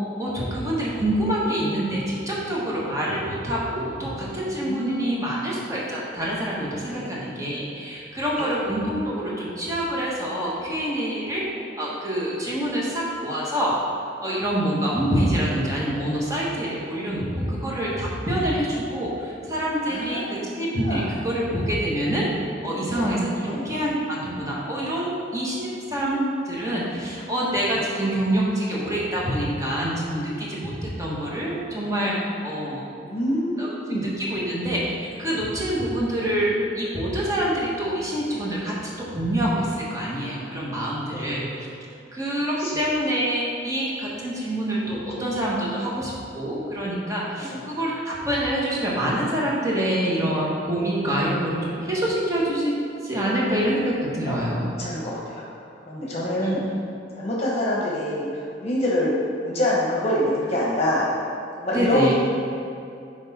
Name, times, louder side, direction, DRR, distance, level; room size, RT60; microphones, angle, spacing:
voice 1, 0.2-11.4 11.8-13.8 14.2-22.2 22.6-32.8 33.6-41.7 42.1-52.7 53.0-54.7 56.4-56.6 61.7-62.1, right 1 dB, 20° right, -5 dB, 1.2 m, -26 dB
voice 2, 4.6-5.7 6.9-7.1 8.4-8.6 19.9-20.4 20.8-21.1 22.7-23.1 23.4-23.7 27.8-27.9 33.0-34.1 41.1-41.4 42.6-42.8 47.3-47.6 54.2-54.4 54.8-55.5 55.8-56.6 57.1-59.2 59.4-61.1 61.6-62.1, left 1 dB, 35° left, -5 dB, 1.0 m, -26 dB
6.4 x 4.8 x 4.1 m, 2.6 s
head